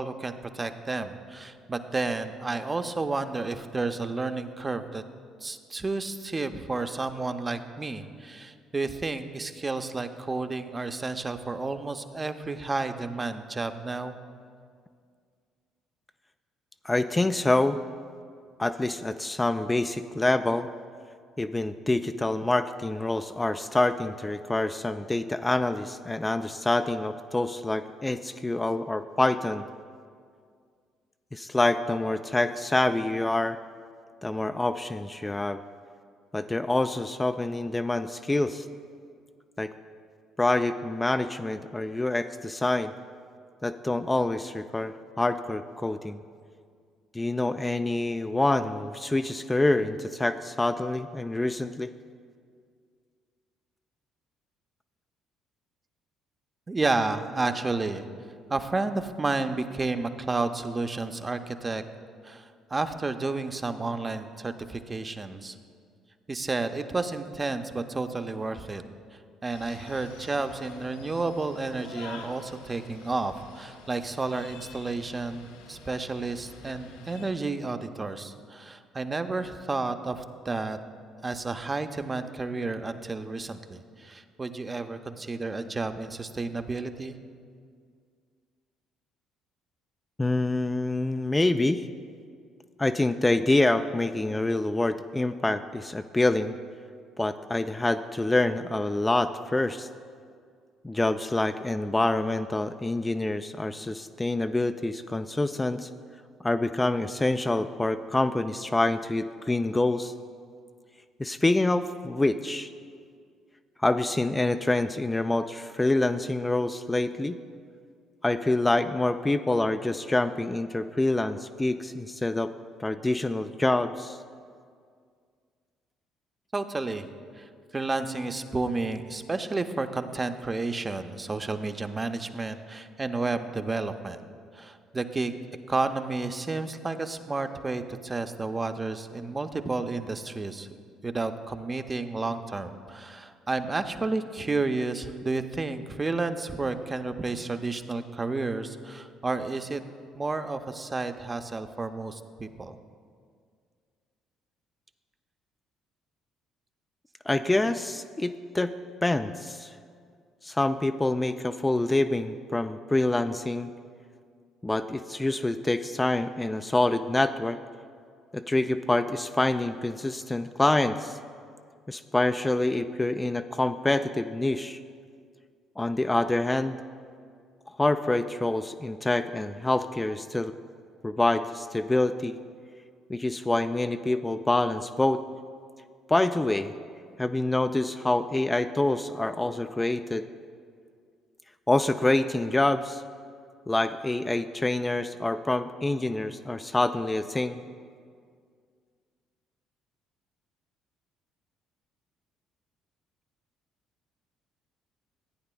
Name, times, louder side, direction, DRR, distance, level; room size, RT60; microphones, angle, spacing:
voice 1, 0.0-5.0 5.4-14.1 56.7-58.0 58.5-61.8 62.2-65.5 66.3-68.8 69.1-80.8 81.2-87.2 126.5-127.1 127.4-134.2 134.5-135.4 135.7-140.7 141.0-149.8 150.1-152.8, right 3 dB, 25° right, 8 dB, 0.6 m, -31 dB
voice 2, 16.8-17.8 18.6-20.7 21.4-29.6 31.3-33.6 34.2-35.6 36.3-38.7 39.6-39.7 40.4-42.9 43.6-46.2 47.1-51.9 90.2-91.8 92.8-96.5 97.2-99.9 100.8-105.9 106.4-110.1 111.2-112.7 113.8-117.4 118.2-122.5 122.8-124.2 157.3-158.7 159.0-159.8 160.4-163.7 164.6-167.6 168.3-171.2 171.9-174.8 175.8-176.8 177.7-180.5 181.0-182.4 183.1-185.2 186.1-186.7 187.2-190.3 191.7-193.0 193.7-197.6, left 2 dB, 15° left, 9 dB, 0.3 m, -26 dB
sound 1, 69.5-77.3, left 4 dB, 80° left, 0.7 m, -47 dB
14.0 x 9.5 x 2.3 m, 2.1 s
hypercardioid pair, 50°, 0 cm